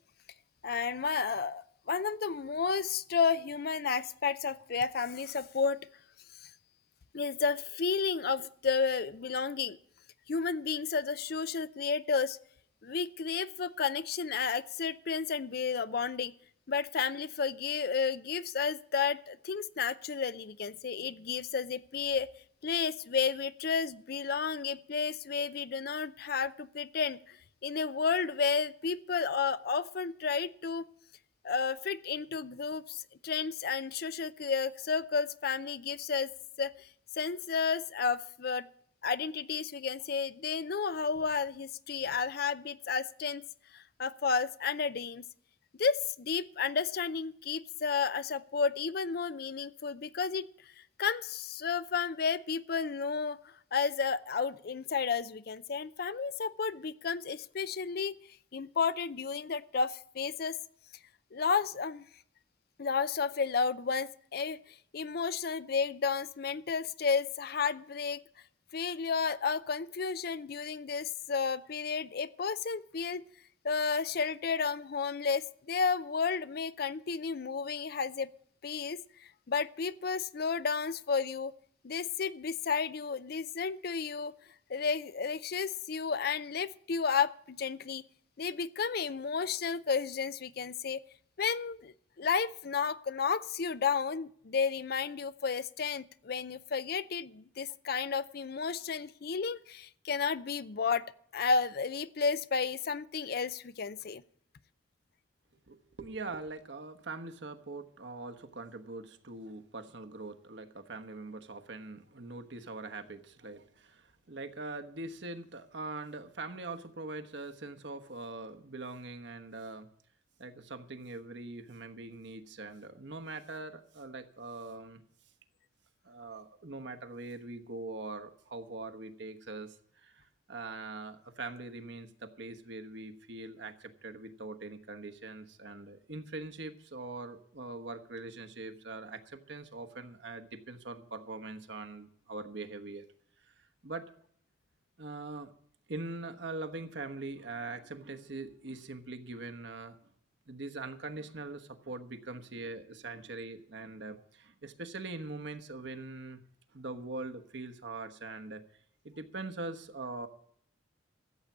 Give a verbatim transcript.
And one, uh, one of the most uh, human aspects of fa- family support is the feeling of the belonging. Human beings are the social creators. We crave for connection, uh, acceptance, and be- bonding. But family forgive, uh, gives us that things naturally. We can say it gives us a pa- place where we trust, belong, a place where we do not have to pretend. In a world where people uh, often try to uh, fit into groups, trends, and social c- circles, family gives us uh, senses of uh, identities. We can say they know how our history, our habits, our strengths, our faults, and our dreams. This deep understanding keeps uh, a support even more meaningful because it comes uh, from where people know us uh, out inside us, we can say. And family support becomes especially important during the tough phases, loss um, loss of a loved ones, e- emotional breakdowns, mental stress, heartbreak, failure, or confusion. During this uh, period, a person feels uh, sheltered or homeless. Their world may continue moving as a peace, but people slow down for you. They sit beside you, listen to you, re- reassure you, and lift you up gently. They become emotional cousins, we can say. When life knock, knocks you down, they remind you for your strength. When you forget it, this kind of emotional healing cannot be bought or replaced by something else, we can say. Yeah, like uh, family support uh, also contributes to personal growth. Like uh, family members often notice our habits, like like uh, decent, and family also provides a sense of uh, belonging, and uh, like something every human being needs. And uh, no matter uh, like um, uh, no matter where we go or how far we takes us, uh, a family remains the place where we feel accepted without any conditions. And in friendships or uh, work relationships, our acceptance often uh, depends on performance on our behavior. But uh, in a loving family, uh, acceptance is, is simply given. Uh, this unconditional support becomes a sanctuary, and uh, especially in moments when the world feels harsh, and it depends us uh,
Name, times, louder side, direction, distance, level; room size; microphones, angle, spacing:
voice 1, 0.6-5.8 6.4-6.5 7.1-9.8 10.3-12.4 12.8-16.3 16.7-22.3 22.6-27.4 27.6-30.9 31.4-36.3 36.6-36.9 37.1-38.7 39.0-43.4 43.7-45.2 45.8-50.5 50.8-58.2 58.5-60.6 61.3-62.1 62.8-64.6 64.9-68.2 68.7-73.3 73.6-78.3 78.6-81.5 81.8-84.3 84.7-88.0 88.4-91.0 91.4-101.1 101.3-104.2, left 5 dB, 55° left, 0.5 m, -32 dB
voice 2, 105.7-119.9 120.4-125.0 126.0-143.1 143.4-143.5 143.8-144.1 145.0-145.5 145.9-150.0 150.5-156.4 156.7-158.6 159.0-160.3, right 3 dB, 65° right, 1.2 m, -42 dB
13.5 x 8.1 x 7.3 m
head